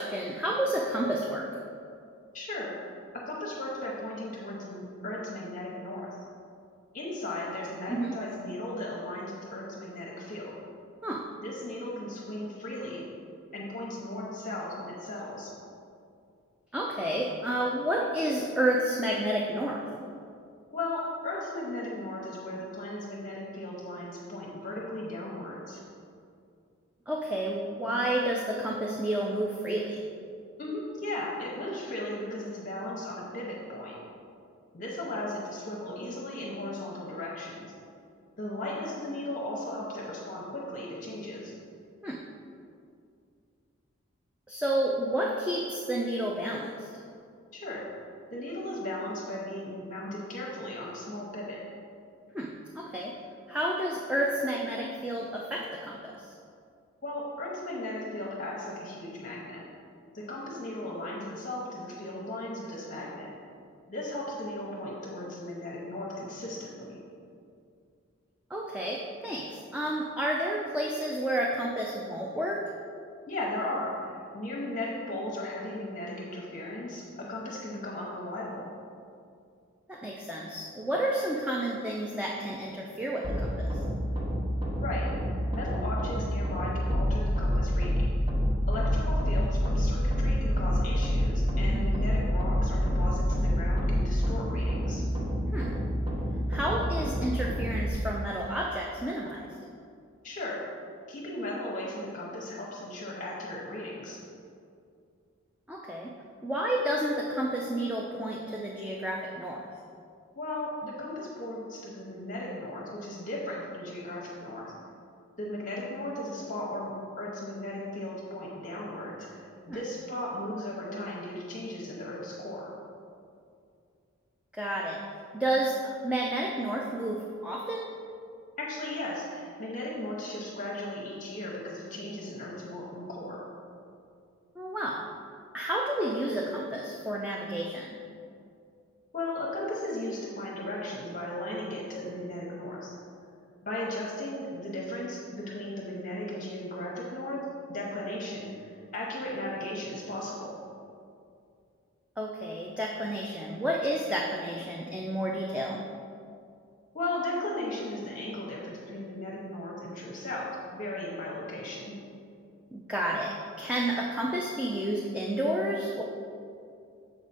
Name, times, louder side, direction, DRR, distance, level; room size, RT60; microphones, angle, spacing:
voice 1, 0.0-1.5 7.9-8.1 11.0-11.3 16.7-20.0 27.1-30.0 42.0-42.2 44.5-46.9 52.3-53.1 53.5-56.1 68.5-72.6 79.9-83.8 91.7-91.9 95.5-95.8 96.5-99.5 105.7-106.1 106.4-109.6 119.7-119.8 124.5-125.8 126.0-127.9 134.6-135.0 135.5-137.9 152.2-155.8 162.7-166.0, right 1 dB, 5° right, -3 dB, 0.4 m, -30 dB
voice 2, 2.3-2.7 3.1-6.2 6.9-10.5 11.4-13.1 13.5-15.5 20.7-25.8 30.6-34.0 34.7-37.7 38.4-41.5 47.5-47.8 48.3-51.6 57.0-59.6 60.1-63.3 63.9-67.0 73.3-78.7 84.8-88.1 88.7-95.0 100.2-100.6 101.1-104.2 110.3-114.8 115.4-122.7 128.6-133.5 139.1-142.9 143.6-147.4 147.7-150.6 156.9-162.0, left 1 dB, 40° left, -4 dB, 0.8 m, -36 dB
sound 1, 83.2-97.9, equal, 20° right, 0.9 m, -28 dB
6.9 x 4.8 x 4.1 m, 2.4 s
head